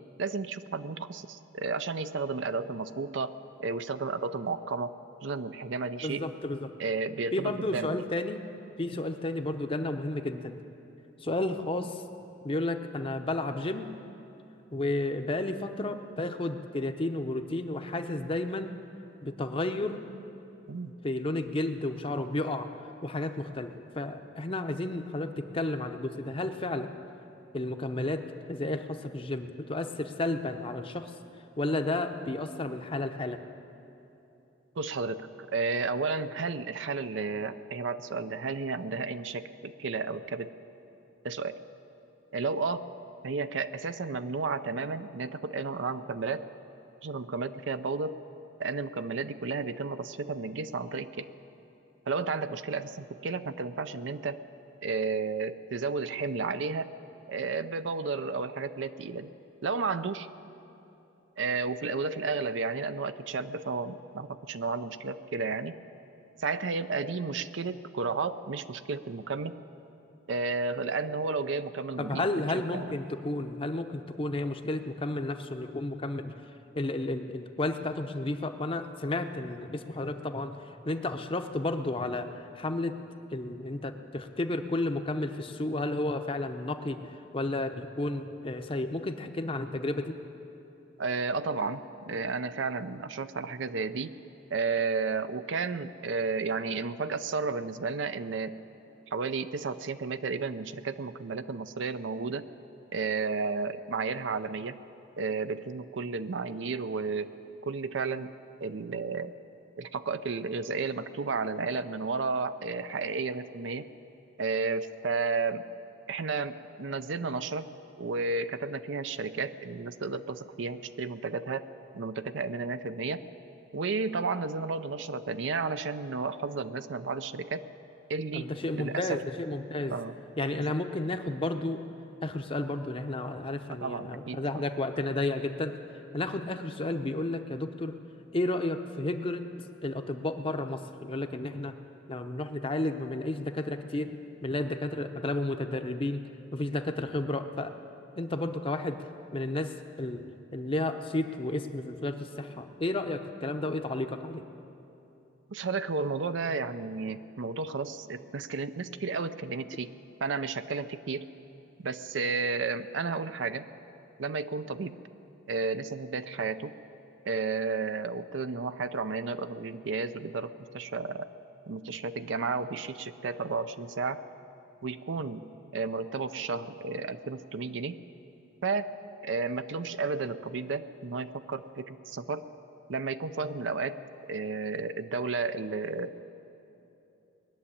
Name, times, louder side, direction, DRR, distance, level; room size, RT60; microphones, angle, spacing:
voice 1, 0.2-4.9 5.2-6.3 6.8-8.0 20.7-20.9 34.8-40.5 41.2-41.6 42.3-42.9 43.2-46.4 47.0-48.2 48.6-51.3 52.1-54.4 54.8-56.9 57.3-59.3 59.6-60.3 61.4-65.8 66.4-69.5 70.3-72.9 91.0-94.1 94.5-98.6 99.1-102.5 102.9-104.8 105.2-107.3 107.7-108.3 108.6-109.3 109.8-113.9 114.4-115.6 116.1-117.7 118.0-121.6 121.9-123.2 123.7-127.6 128.1-128.5 128.8-129.2 129.9-130.1 130.5-130.8 133.7-134.6 155.5-159.9 160.2-161.3 161.8-163.6 164.2-165.0 165.5-166.8 167.2-171.3 171.7-174.2 174.8-175.5 175.7-178.0 178.6-178.9 179.2-182.5 182.9-184.0 184.3-186.1, right 4 dB, 75° right, 12 dB, 0.5 m, -32 dB
voice 2, 6.0-6.7 7.3-8.4 8.8-10.6 11.2-12.0 12.4-13.9 14.7-18.7 19.2-20.0 21.0-22.7 23.0-23.7 23.9-26.9 27.5-28.2 28.5-31.1 31.6-33.4 72.1-76.3 76.7-80.6 80.8-82.3 82.6-82.9 83.3-87.0 87.3-90.1 128.3-130.0 130.4-131.8 132.2-135.7 136.1-137.9 138.3-139.4 139.8-141.7 142.1-144.1 144.4-146.2 146.5-147.7 148.2-149.0 149.3-150.3 150.5-154.4, left 2 dB, 30° left, 8 dB, 0.7 m, -32 dB
20.5 x 7.1 x 9.8 m, 2.9 s
head